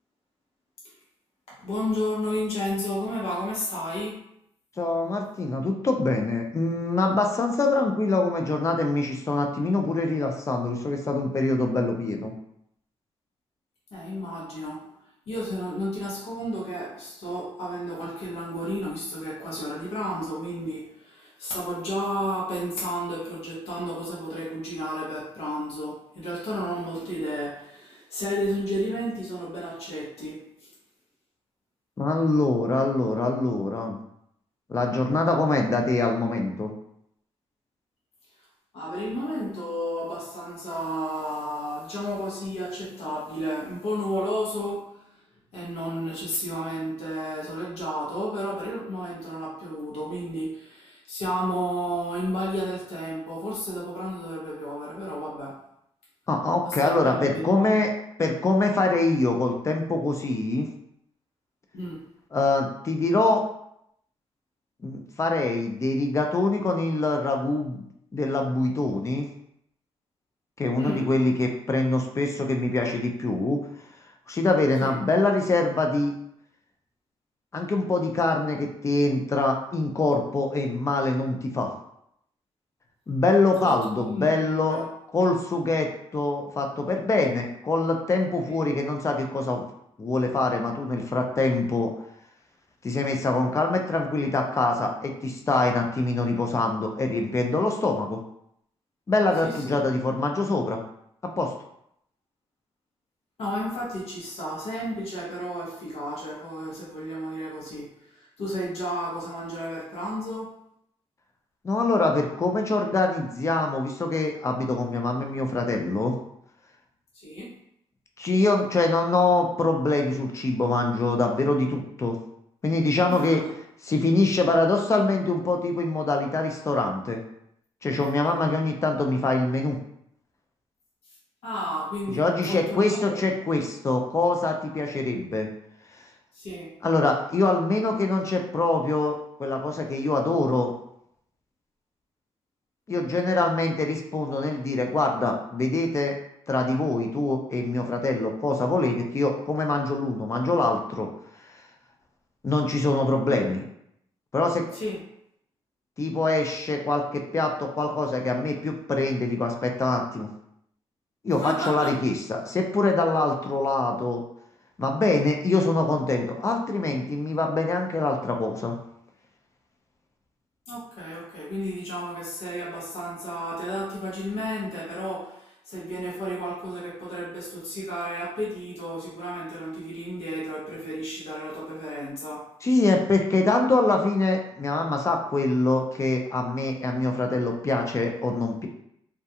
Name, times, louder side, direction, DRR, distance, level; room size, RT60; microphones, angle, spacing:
voice 1, 1.5-4.2 13.9-30.7 38.7-45.2 45.5-55.6 56.6-57.8 61.7-62.1 70.8-71.1 74.8-75.0 83.6-84.9 88.5-88.7 99.4-99.7 103.4-110.6 117.1-117.6 123.1-123.5 128.3-128.4 131.4-133.2 136.3-136.8 154.7-155.0 161.3-161.9 170.7-182.5, equal, 75° left, -5 dB, 0.8 m, -32 dB
voice 2, 4.8-12.3 32.0-34.0 34.7-36.7 56.3-57.9 58.2-60.7 62.3-63.4 64.8-67.8 68.1-69.3 70.6-73.6 74.3-76.1 77.5-81.7 83.1-84.8 85.1-85.9 86.1-89.6 90.0-91.9 92.8-98.2 99.1-100.8 101.4-101.5 111.6-116.1 118.2-122.2 122.6-123.4 123.9-127.2 127.8-129.8 132.1-135.5 136.8-140.7 142.9-146.2 146.5-151.1 152.4-153.6 154.3-154.6 156.0-160.3 161.2-164.2 164.8-168.7 182.6-188.7, left 2 dB, 30° left, 3 dB, 0.4 m, -24 dB
2.3 x 2.2 x 2.7 m, 0.75 s
cardioid pair, 110°, 11 cm